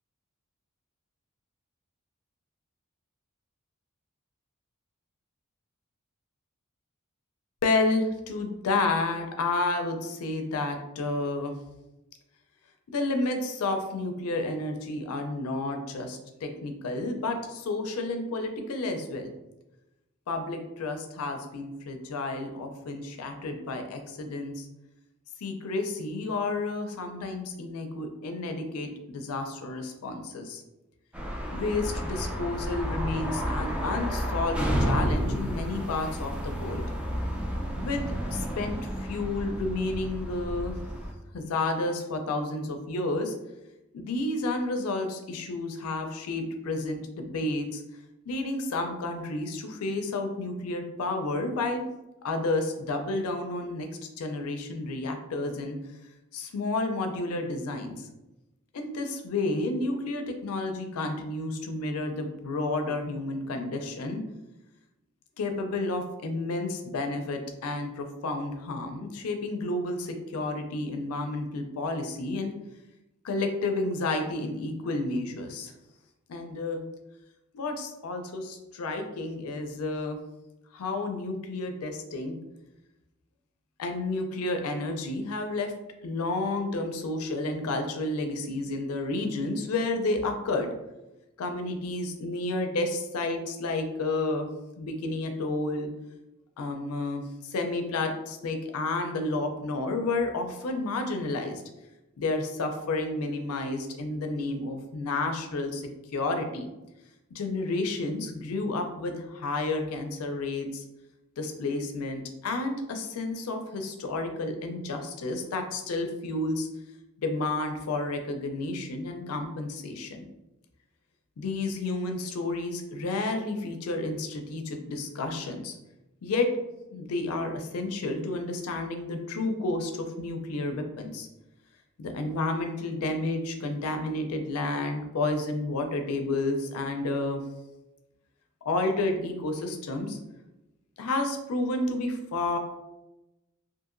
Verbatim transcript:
Well, to that, I would say that uh, the limits of nuclear energy are not just technical but social and political as well. Public trust has been fragile, often shattered by accidents, secrecy, or uh, sometimes inegu- inadequate disaster responses. Waste disposal remains an unsolved challenge in many parts of the world, with spent fuel remaining uh, hazardous for thousands of years. These unresolved issues have shaped present debates, leading some countries to phase out nuclear power while others double down on next generation reactors and small modular designs. In this way, nuclear technology continues to mirror the broader human condition, capable of immense benefit and profound harm, shaping global security, environmental policy, and collective anxiety in equal measures. And uh, what's also striking is uh, how nuclear testing and nuclear energy have left long term social and cultural legacies in the regions where they occurred. Communities near test sites like uh, Bikini Atoll, um, uh, Semiplastic, and the Lop Nor were often marginalized, their suffering minimized in the name of national security. Generations grew up with higher cancer rates, displacement, and a sense of historical injustice that still fuels demand for recognition and compensation. These human stories rarely feature in strategic discussions, yet they are essential to understanding the true cost of nuclear weapons. The environmental damage, contaminated land, poisoned water tables, and uh, altered ecosystems has proven to be far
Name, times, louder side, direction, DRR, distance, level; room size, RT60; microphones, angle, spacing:
voice 1, 7.6-11.6 12.9-19.3 20.3-24.7 25.4-30.6 31.5-36.8 37.8-38.0 38.3-40.8 41.3-43.3 43.9-47.8 48.3-51.8 52.2-53.9 54.2-55.8 56.3-58.1 58.7-64.2 65.4-72.5 73.2-75.7 76.3-76.8 77.5-80.2 80.7-82.4 83.8-85.7 86.0-90.7 91.4-94.5 94.8-95.9 96.6-101.6 102.2-105.8 106.1-106.7 107.3-110.8 111.4-116.7 117.2-120.2 121.4-125.7 126.2-126.5 126.9-131.3 132.0-137.4 138.6-140.2 141.0-142.6, left 2 dB, 90° left, 5 dB, 0.4 m, -31 dB
sound 1, 31.1-41.1, equal, 5° right, 0.4 m, -31 dB
2.7 x 2.6 x 2.5 m, 0.97 s
head